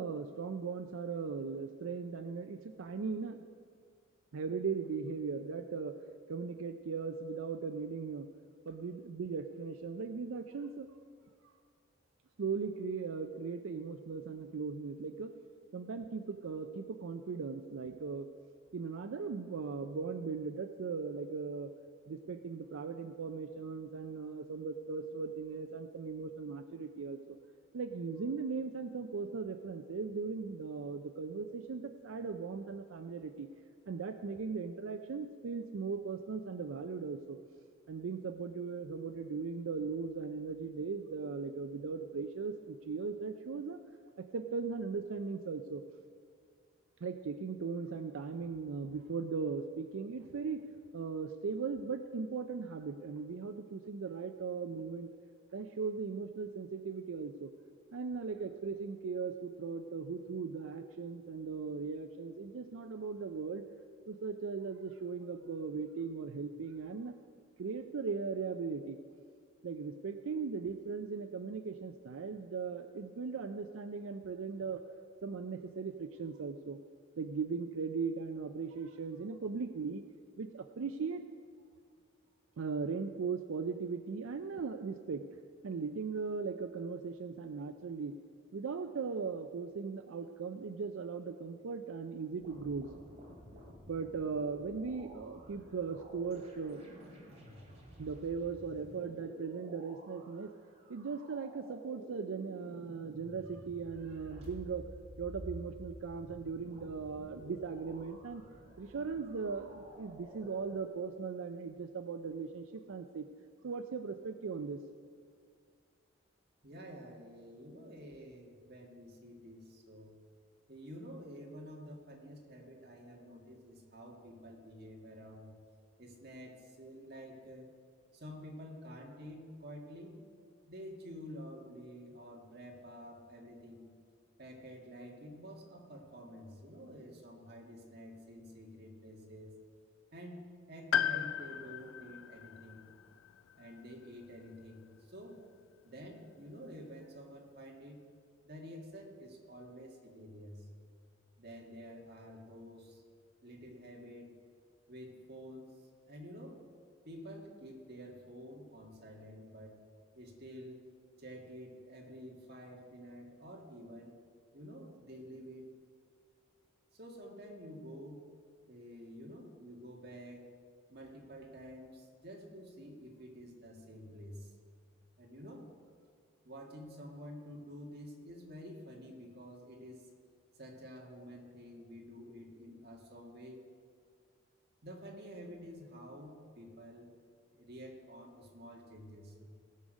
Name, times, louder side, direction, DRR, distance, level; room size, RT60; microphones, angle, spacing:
voice 1, 0.0-3.4 4.3-6.0 6.3-8.3 8.7-10.9 12.4-15.3 15.7-18.3 18.7-21.7 22.1-27.4 27.7-33.5 33.9-37.4 37.9-43.8 44.1-45.8 47.0-50.6 50.9-55.1 55.5-57.5 57.9-63.6 64.1-67.1 67.6-69.0 69.6-74.8 75.2-76.8 77.2-80.0 80.4-81.2 82.6-85.3 85.6-88.2 88.5-92.9 93.9-97.0 98.0-100.5 100.9-104.8 105.2-108.4 108.8-113.3 113.6-114.8, right 5 dB, 85° right, 8 dB, 0.5 m, -38 dB
sound 1, 92.4-110.9, equal, 35° right, 2.6 m, -52 dB
voice 2, 116.6-120.1 120.7-125.5 126.0-127.7 128.1-130.2 130.7-133.9 134.4-139.5 140.1-142.9 143.5-145.4 145.8-148.0 148.4-150.7 151.4-153.0 153.4-154.3 154.9-155.8 156.1-156.6 157.1-159.8 160.1-160.8 161.2-164.1 164.5-165.7 166.9-168.2 168.7-170.4 170.9-174.5 175.2-175.7 176.4-180.1 180.6-183.6 184.8-187.1 187.5-189.4, equal, 50° right, -1 dB, 1.9 m, -49 dB
Piano, 140.9-144.8 145.1-145.2 146.3-146.4, left 9 dB, 80° left, 0.3 m, -37 dB
18.0 x 6.4 x 5.2 m, 2.2 s
head